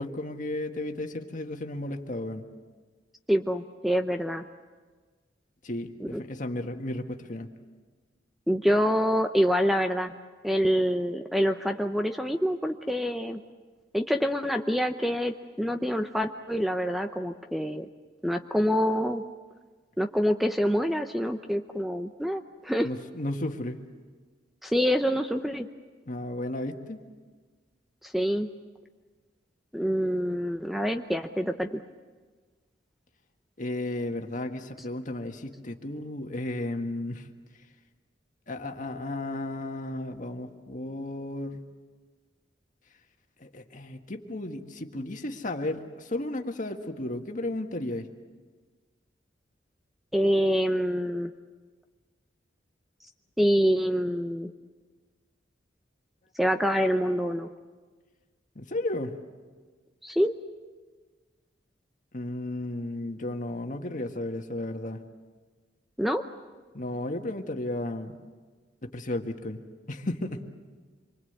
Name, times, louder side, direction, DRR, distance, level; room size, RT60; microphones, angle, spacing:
voice 1, 0.0-2.4 5.6-7.5 22.8-23.8 26.1-27.0 33.6-37.3 38.5-41.6 43.4-48.1 58.5-59.1 62.1-65.0 66.7-68.2 68.8-69.6 69.9-70.5, left 1 dB, 45° left, 4 dB, 1.7 m, -34 dB
voice 2, 3.3-4.4 6.0-6.2 8.5-10.1 10.4-13.4 13.9-17.9 18.2-19.2 20.0-22.9 24.6-25.7 28.0-28.5 29.7-31.8 50.1-51.3 53.4-54.5 56.4-57.5 60.0-60.3 66.0-66.2, equal, ahead, 6 dB, 0.7 m, -26 dB
27.0 x 24.0 x 8.1 m, 1.4 s
head